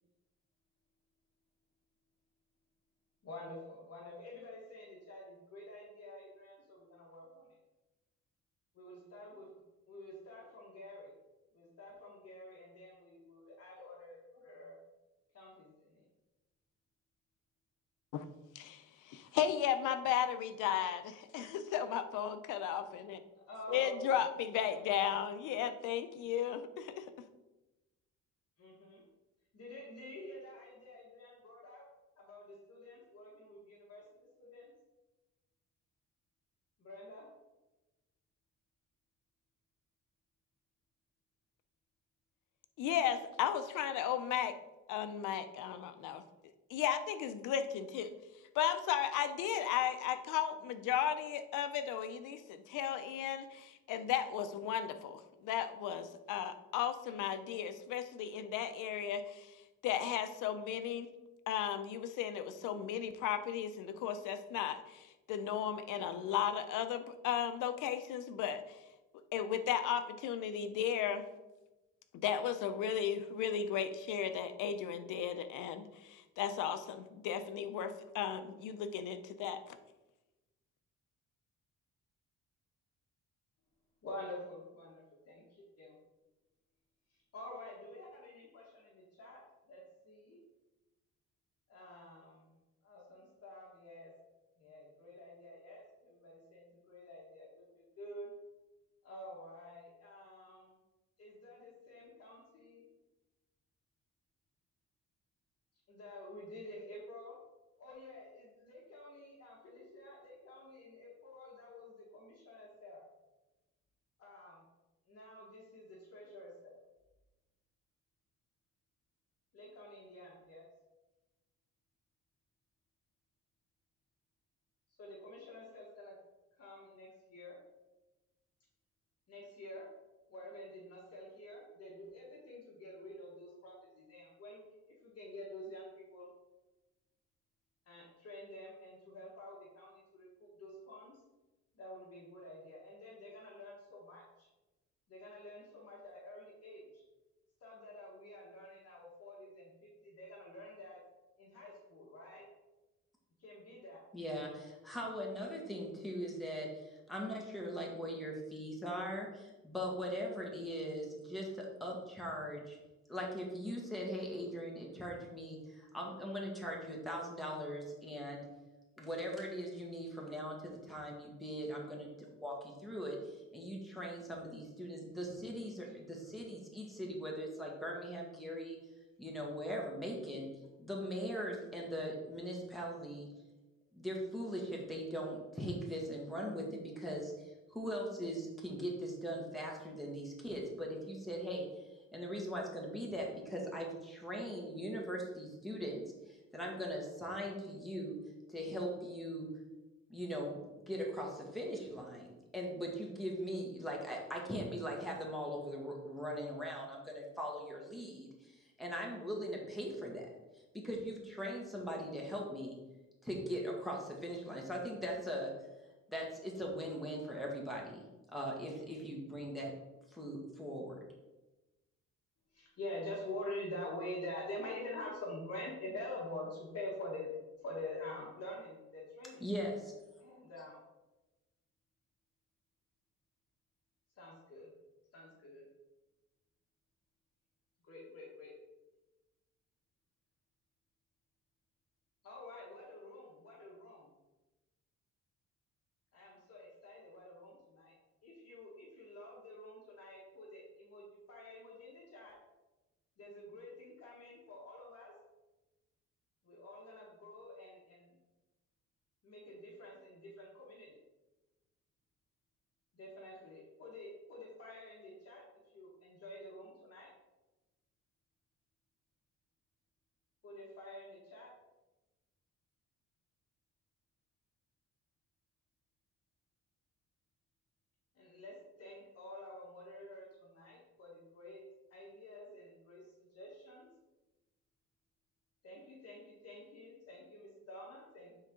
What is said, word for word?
Wonderful, wonderful. Everybody's saying in the chat is great idea, Adrian. So we're gonna work on it. We will start with we will start from Gary. We'll start from Gary, and then we will add other other counties in it. Hey, yeah, my battery died, so my phone cut off and it, Oh, it okay. dropped me back down. Yeah, thank you. Mm-hmm. Did it? Did you hear that idea Adrian brought up about the students working with university students? Brenda? Yes, I was trying to, oh, Mac, unmac, I don't know. Yeah, I think it's glitching too. But I'm sorry, I did, I, I caught majority of it, or at least the tail end, and that was wonderful. That was uh awesome idea, especially in that area that has so many, um, you were saying there was so many properties, and of course, that's not the norm in a lot of other um, locations, but and with that opportunity there, that was a really, really great share that Adrian did, and that's awesome. Definitely worth um, you looking into that. Wonderful, wonderful. Thank you. All right. Do we have any question in the chat? Let's see. Um, awesome stuff. Yes. Yeah, great idea. Yes. Everybody's saying it's a great idea. Good, good, good. All right. Um, is that the same county that we did in April? Oh yeah, is Lake County, uh, Felicia, Lake County in April? That was the commissioner cell. Um, now this is the treasurer cell. Lake County, Indiana. Yes. So the commissioner cell is gonna come next year. Next year, whatever did not sell here, they do everything to get rid of those properties. And when, if we can get those young people and train them and to help out the county to recoup those funds, that would be a good idea. And then they're gonna learn so much. They're gonna learn so much at an early age. Stuff that uh, we are learning in our forties and fifties, they're gonna learn that in high school, right? It can be that. Yeah. How another thing too is that I'm not sure like what your fees are, but whatever it is, just to upcharge. Like if you said, "Hey, Adrian, it charged me. I'm, I'm going to charge you a thousand dollars, and whatever it is you need from now until the time you bid, I'm going to walk you through it." And you train some of these students. The cities are the cities. Each city, whether it's like Birmingham, Gary, you know, wherever, Macon, the mayors and the municipality, they're foolish if they don't take this and run with it, because who else is can get this done faster than these kids? But if you said, hey, and the reason why it's going to be that, because I've trained university students that I'm going to assign to you to help you, you know, get across the finish line. And but you give me, like, I, I can't be like have them all over the running around. I'm going to follow your lead, and I'm willing to pay for that because you've trained somebody to help me to get across the finish line. So I think that's a that's it's a win-win for everybody uh, if if you bring that food forward. Yeah, just wording it that way that they might even have some grant available to pay for the for the um, learning, the training. Yes. And um, sounds good. Sounds good. Great, great, great. All right, what a room! What a room! I am so excited. What a room tonight. If you if you love the room tonight, put the emoji fire emoji in the chat. There's a great thing coming for all of us. We're all gonna go and and make a difference in different communities. Definitely put the put the fire in the chat if you enjoy the room tonight. Put the fire in the chat. And let's thank all our moderators tonight for the great ideas and great suggestions. Thank you, thank you, thank you. Thank you, Miss Donna. Thank you.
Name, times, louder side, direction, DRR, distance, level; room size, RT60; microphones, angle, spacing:
voice 1, 3.2-7.4 8.7-11.1 11.5-14.8 15.3-16.0 23.5-24.2 24.6-25.2 28.6-29.0 29.5-31.8 32.2-34.0 34.4-34.7 36.8-37.3 84.0-86.0 87.3-89.4 89.7-90.4 91.7-92.5 92.8-94.1 94.6-98.3 99.0-100.7 101.2-102.8 105.9-107.4 107.8-113.0 114.2-114.6 115.1-116.8 119.5-120.7 125.0-126.1 126.6-127.6 129.3-129.9 130.3-134.7 135.0-136.3 137.9-141.2 141.7-144.5 145.1-147.0 147.6-151.0 151.4-152.5 153.4-154.0 222.5-227.3 227.6-229.5 230.2-230.8 234.2-234.7 235.1-235.7 237.8-238.5 242.2-244.1 246.1-247.9 248.2-252.4 253.2-255.1 256.4-258.1 259.2-261.0 262.9-267.1 270.4-271.5 278.1-281.6 281.9-283.9 285.6-288.4, left 1 dB, 55° left, -3 dB, 1.5 m, -48 dB
voice 2, 18.5-23.2 23.7-27.0 42.8-44.6 44.9-46.2 46.7-48.1 48.5-59.6 59.8-61.1 61.5-68.8 69.3-71.3 72.1-79.8, left 9 dB, 90° left, 11 dB, 0.6 m, -35 dB
voice 3, 154.1-162.8 163.1-168.5 169.0-172.1 172.4-178.8 179.2-180.5 180.8-183.3 183.9-191.8 192.1-198.2 198.5-199.5 200.1-200.6 200.9-210.3 210.7-212.8 213.2-215.5 216.1-218.0 218.3-219.7 220.1-221.0 229.4-229.9, equal, ahead, -2 dB, 1.6 m, -40 dB
9.0 x 3.9 x 3.7 m, 1.0 s
cardioid pair, 90°, 30 cm